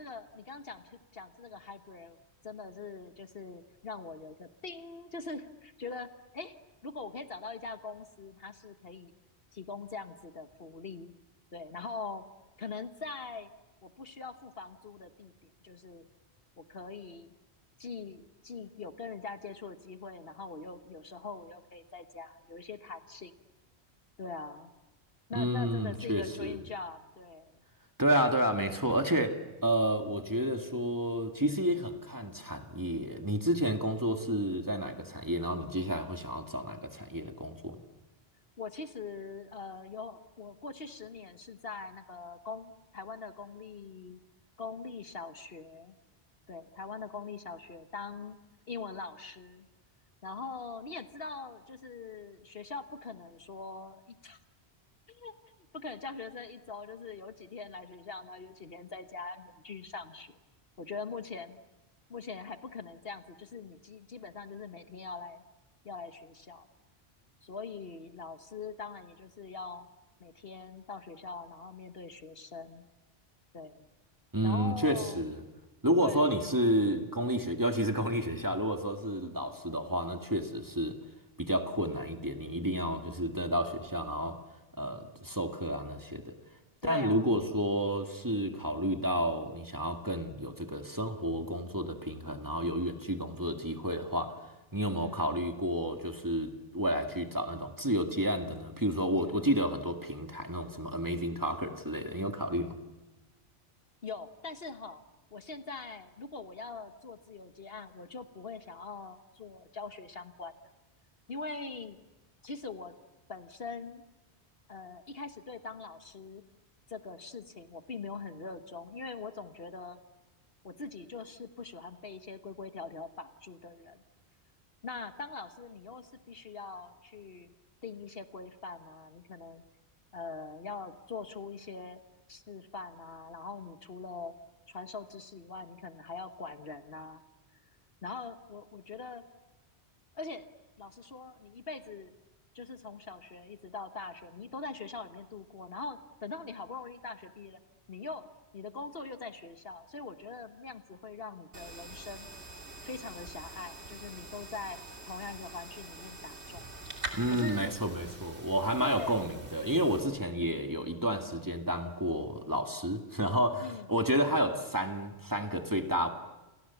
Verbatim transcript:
这个你刚刚讲讲这个 hybrid 真的是就是让我有一个叮，就是觉得哎，如果我可以找到一家公司，它是可以提供这样子的福利，对，然后可能在我不需要付房租的地点，就是我可以既既有跟人家接触的机会，然后我又有时候我又可以在家有一些弹性，对啊，那那真的是一个 dream job， 对。对啊，对啊，没错，而且呃，我觉得说其实也很看产业。你之前工作是在哪个产业？然后你接下来会想要找哪个产业的工作？我其实呃有，我过去十年是在那个公台湾的公立公立小学，对，台湾的公立小学当英文老师。然后你也知道，就是学校不可能说一不可能叫学生一周就是有几天来学校，然后有几天在家远距上学。我觉得目前目前还不可能这样子，就是你基基本上就是每天要来要来学校，所以老师当然也就是要每天到学校，然后面对学生，对。嗯，确实，如果说你是公立学，尤其是公立学校，如果说是老师的话，那确实是比较困难一点，你一定要就是真的到学校，然后。呃，授课啊那些的，但如果说是考虑到你想要更有这个生活工作的平衡，然后有远距工作的机会的话，你有没有考虑过，就是未来去找那种自由接案的呢？譬如说我我记得有很多平台，那种什么 Amazing Talker 之类的，你有考虑吗？有，但是哈，我现在如果我要做自由接案，我就不会想要做教学相关的，因为其实我本身。呃，一开始对当老师这个事情我并没有很热衷，因为我总觉得我自己就是不喜欢被一些规规条条绑住的人。那当老师你又是必须要去定一些规范啊，你可能呃要做出一些示范啊，然后你除了传授知识以外，你可能还要管人啊。然后我我觉得，而且老实说，你一辈子。就是从小学一直到大学，你都在学校里面度过，然后等到你好不容易大学毕业了，你又你的工作又在学校，所以我觉得那样子会让你的人生非常的狭隘，就是你都在同样一个环境里面打转。嗯，没错没错，我还蛮有共鸣的，因为我之前也有一段时间当过老师，然后我觉得它有三三个最大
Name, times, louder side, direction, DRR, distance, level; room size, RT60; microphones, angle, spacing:
voice 1, 0.0-2.2 2.4-6.6 6.8-9.1 9.5-11.1 11.5-12.3 12.6-13.5 13.8-16.1 16.6-17.3 17.8-23.3 24.2-24.7 25.3-27.6 38.6-44.2 44.6-46.0 46.5-48.4 48.7-49.7 50.2-54.4 55.1-55.3 55.7-60.4 60.8-61.6 62.1-65.4 65.8-66.7 67.4-69.9 70.2-72.9 73.5-73.8 74.4-75.2 76.0-76.4 86.8-87.4 95.0-95.2 104.0-105.0 105.3-110.5 111.3-112.0 112.4-112.9 113.3-114.0 114.7-116.4 116.9-120.0 120.6-124.0 124.8-127.5 127.8-129.6 130.1-132.0 132.3-134.3 134.7-137.2 137.5-137.6 138.0-139.2 140.1-140.5 140.8-142.1 142.5-147.6 147.9-148.3 148.5-152.3 152.8-154.8 155.1-156.7 157.3-157.8 158.8-159.3 163.6-163.9, left 4 dB, 60° left, 9 dB, 1.5 m, -43 dB
voice 2, 25.3-26.6 28.0-37.8 74.3-75.4 75.8-81.0 81.4-84.4 84.8-86.4 86.8-94.4 94.7-102.8 157.1-166.1, equal, 15° right, 5 dB, 1.9 m, -31 dB
sound 1, 151.5-160.0, right 2 dB, 75° right, 3.2 m, -45 dB
29.0 x 28.5 x 7.1 m, 1.1 s
omnidirectional pair, 1.1 m